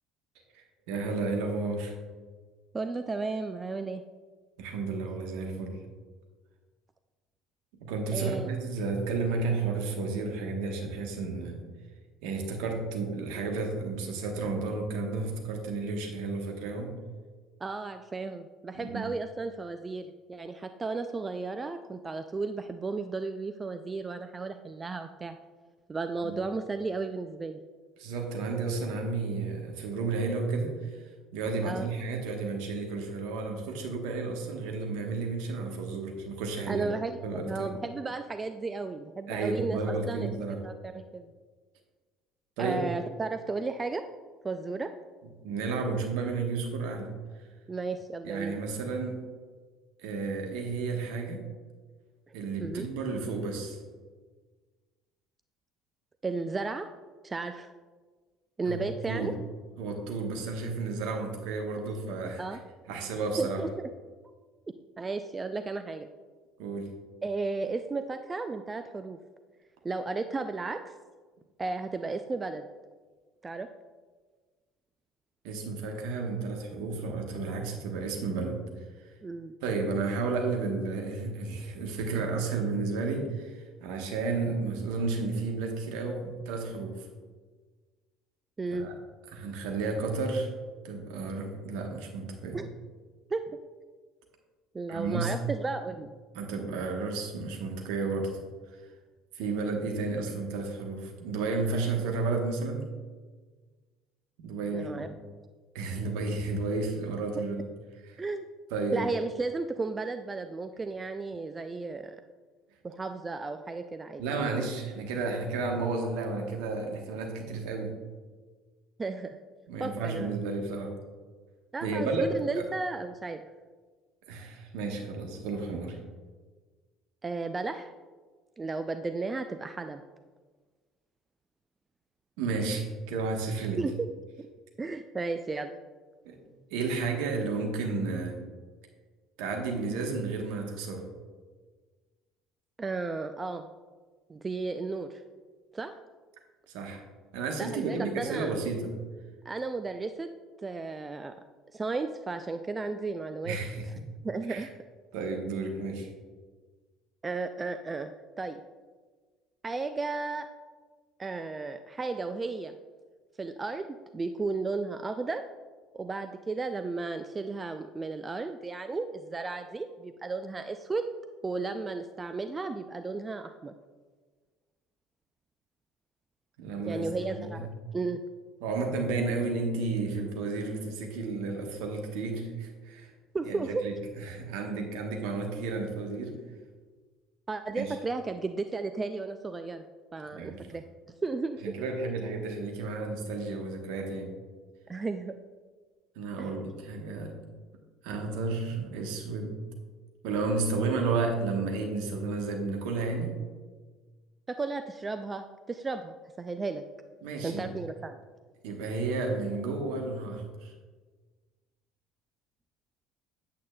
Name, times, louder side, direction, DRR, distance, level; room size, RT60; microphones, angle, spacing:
voice 1, 0.5-1.9 4.6-5.8 7.8-11.6 12.2-17.0 18.7-19.1 26.2-26.4 28.0-31.0 31.3-36.9 37.2-37.7 39.3-40.6 42.6-42.8 45.4-47.1 48.2-49.2 50.0-51.4 52.3-53.8 58.7-58.8 59.1-59.3 59.8-62.6 62.9-63.6 66.6-66.9 75.4-78.6 79.0-79.1 79.6-87.1 88.8-88.9 89.3-90.5 90.8-92.6 94.9-95.3 96.3-98.3 99.3-102.8 104.4-105.1 105.7-107.7 108.1-108.2 108.7-109.0 114.2-118.0 119.7-121.0 121.8-122.6 124.3-126.0 132.4-133.8 136.2-136.4 136.7-138.4 139.4-141.1 146.7-147.0 147.3-148.9 153.4-153.9 154.5-154.7 155.1-156.1 176.6-177.1 177.3-177.6 178.6-183.1 183.4-186.4 187.7-187.9 190.3-190.7 191.6-194.3 196.1-197.4 198.0-199.6 200.2-203.3 207.2-207.8 208.6-210.7, right 3 dB, 65° right, 2 dB, 1.2 m, -32 dB
voice 2, 2.7-4.0 8.1-8.5 17.6-25.4 25.9-27.6 31.6-31.9 36.7-37.2 37.5-40.3 40.6-41.3 42.6-44.0 44.4-44.9 47.7-48.6 52.6-52.9 56.2-56.9 57.2-57.7 58.6-59.3 62.4-62.6 62.9-63.0 63.4-63.9 65.0-66.1 67.2-69.2 69.8-70.9 71.6-72.7 73.4-73.7 79.2-79.5 88.6-88.9 92.5-92.7 93.3-93.4 94.7-96.1 104.7-105.1 108.2-108.5 108.9-112.2 112.8-114.2 119.0-119.4 119.8-120.3 121.7-123.4 127.2-127.9 128.6-130.0 133.8-134.1 134.8-135.7 142.8-143.7 144.3-145.2 145.7-145.9 147.6-148.6 149.5-150.3 150.6-151.3 151.7-153.6 154.2-154.7 157.2-158.1 158.4-158.6 159.6-160.5 161.2-162.7 163.4-165.4 165.9-171.1 171.4-173.7 176.9-177.6 177.9-178.2 183.3-183.8 187.5-189.9 190.1-190.9 191.2-191.6 194.9-195.4 196.4-196.5 204.5-206.8 207.4-208.2, right 3 dB, 25° right, 9 dB, 0.4 m, -34 dB
8.4 x 8.3 x 2.3 m, 1.4 s
figure-of-eight pair, 60°, 0 cm